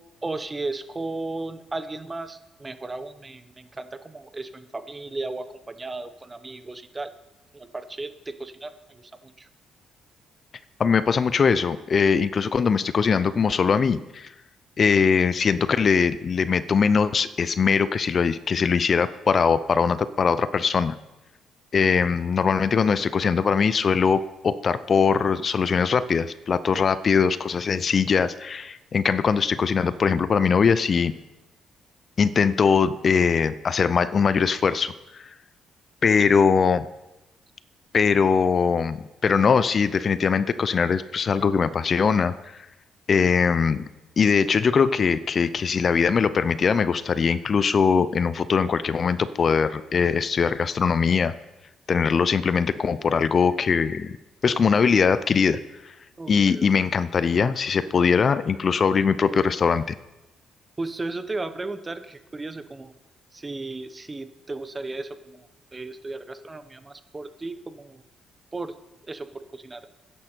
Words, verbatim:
O si es con alguien más, mejor aún, me, me encanta como eso en familia o acompañado con amigos y tal. Como el parche de cocinar, me gusta mucho. A mí me pasa mucho eso, eh, incluso cuando me estoy cocinando como solo a mí, eh, siento que le, le meto menos esmero que si lo, que si lo hiciera para, para, una, para otra persona. Eh, normalmente cuando estoy cocinando para mí suelo optar por soluciones rápidas, platos rápidos, cosas sencillas. En cambio, cuando estoy cocinando, por ejemplo, para mi novia, sí intento eh, hacer ma- un mayor esfuerzo. Pero, pero, pero no, sí, definitivamente cocinar es pues, algo que me apasiona. Eh, y de hecho yo creo que, que, que si la vida me lo permitiera, me gustaría incluso en un futuro, en cualquier momento, poder eh, estudiar gastronomía, tenerlo simplemente como por algo que, pues como una habilidad adquirida. Ok. Y, y me encantaría, si se pudiera, incluso abrir mi propio restaurante. Justo eso te iba a preguntar, qué curioso, como si, si te gustaría eso, como eh, estudiar gastronomía más por ti, como por eso, por cocinar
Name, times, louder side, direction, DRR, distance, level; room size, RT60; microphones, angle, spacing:
voice 1, 0.2-7.1 7.5-9.5 36.2-36.3 56.2-56.7 60.8-62.9 63.3-65.5 65.7-68.0 68.5-68.7 69.1-69.9, right 2 dB, 25° right, 11 dB, 0.9 m, -35 dB
voice 2, 10.8-14.3 14.8-21.0 21.7-31.1 32.2-35.3 36.0-36.9 37.9-42.6 43.1-43.9 44.2-51.3 51.9-54.1 54.4-55.6 56.3-59.9, left 6 dB, 45° left, 15 dB, 0.5 m, -21 dB
11.5 x 9.9 x 4.5 m, 0.98 s
cardioid pair, 90°, 0 cm